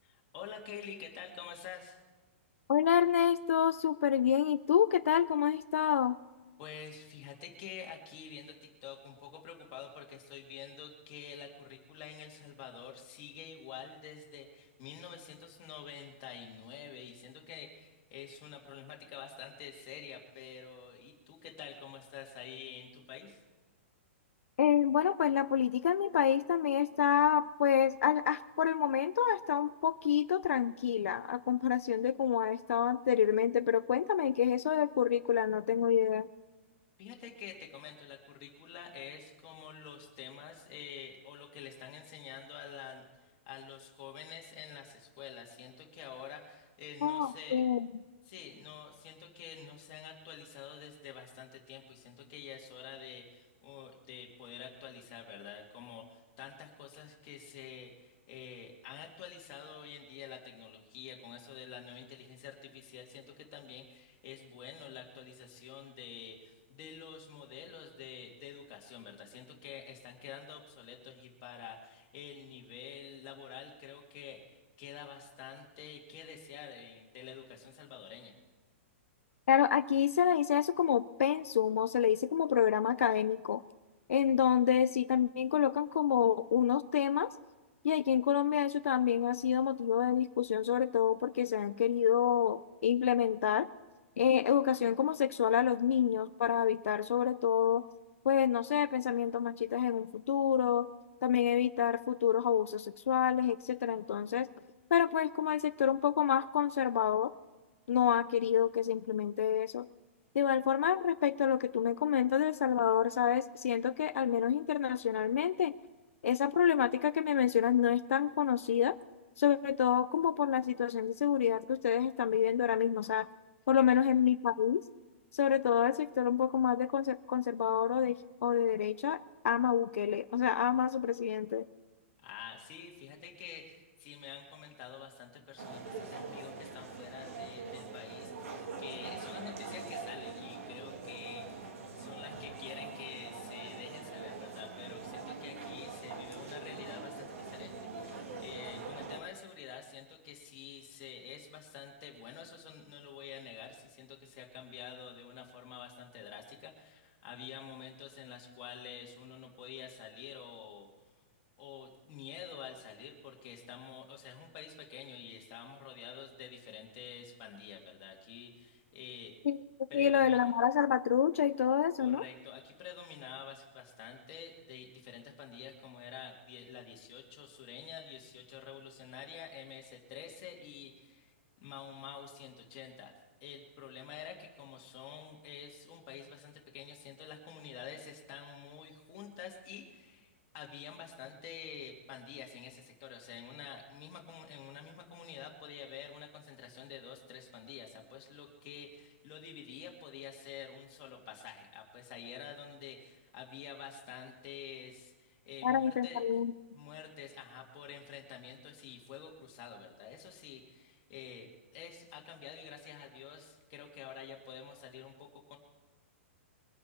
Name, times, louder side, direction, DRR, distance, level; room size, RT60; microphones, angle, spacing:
voice 1, 0.0-2.0 6.6-23.4 37.0-47.6 48.3-78.4 123.9-124.0 132.2-138.3 138.8-160.9 161.6-169.4 169.9-170.4 172.0-181.3 181.6-183.1 183.4-206.4 206.7-215.6, left 8 dB, 25° left, 0 dB, 2.2 m, -48 dB
voice 2, 2.7-6.2 24.6-36.3 47.0-47.9 79.5-83.6 84.1-87.3 87.8-93.7 94.2-97.9 98.2-100.9 101.2-104.5 104.9-107.3 107.9-109.9 110.3-115.7 116.2-118.9 119.4-123.3 123.7-124.8 125.3-129.2 129.4-131.7 169.4-169.6 169.9-172.2 205.6-206.5, left 9 dB, 85° left, 13 dB, 0.5 m, -28 dB
sound 1, 135.6-149.2, right 4 dB, 85° right, 2.5 m, -44 dB
23.0 x 9.6 x 4.4 m, 1.3 s
hypercardioid pair, 180°, 7 cm